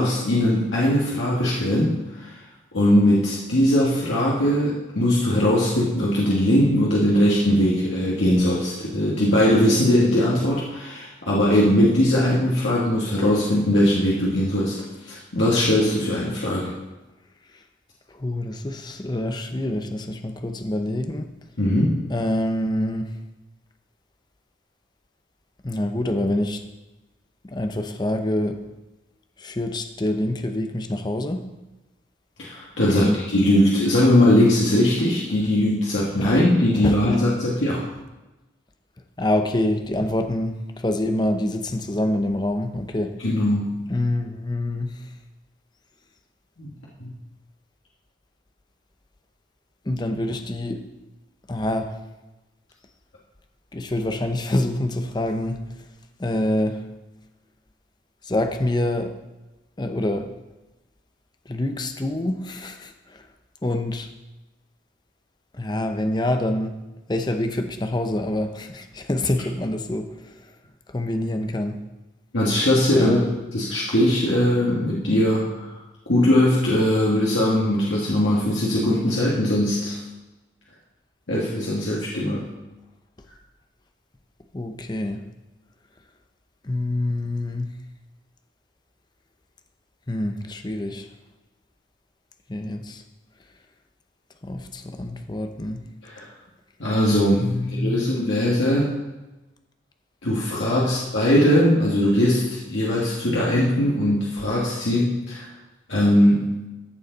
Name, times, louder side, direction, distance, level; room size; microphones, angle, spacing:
voice 1, 0.0-2.3 2.7-14.8 15.0-16.7 21.6-22.0 32.4-37.8 43.2-43.8 46.6-46.7 47.0-47.1 72.3-73.2 73.5-75.7 76.1-80.0 81.3-82.5 96.0-96.2 96.8-99.0 100.2-105.5 105.9-106.5, left 1 dB, 80° left, 1.7 m, -20 dB
voice 2, 18.1-21.3 22.1-23.1 25.6-26.6 27.4-28.6 29.4-31.5 32.9-33.2 36.1-36.4 36.7-37.2 39.2-43.2 43.9-45.0 49.9-50.9 51.5-52.0 53.7-55.6 56.2-56.8 58.2-59.2 59.8-60.3 61.5-63.2 63.6-64.1 65.5-66.7 67.1-70.1 70.9-71.8 72.9-73.3 84.5-85.2 86.6-87.7 90.1-91.1 92.5-93.0 94.4-95.8 97.4-98.2, left 1 dB, 20° left, 0.6 m, -26 dB
14.0 x 7.0 x 4.0 m
head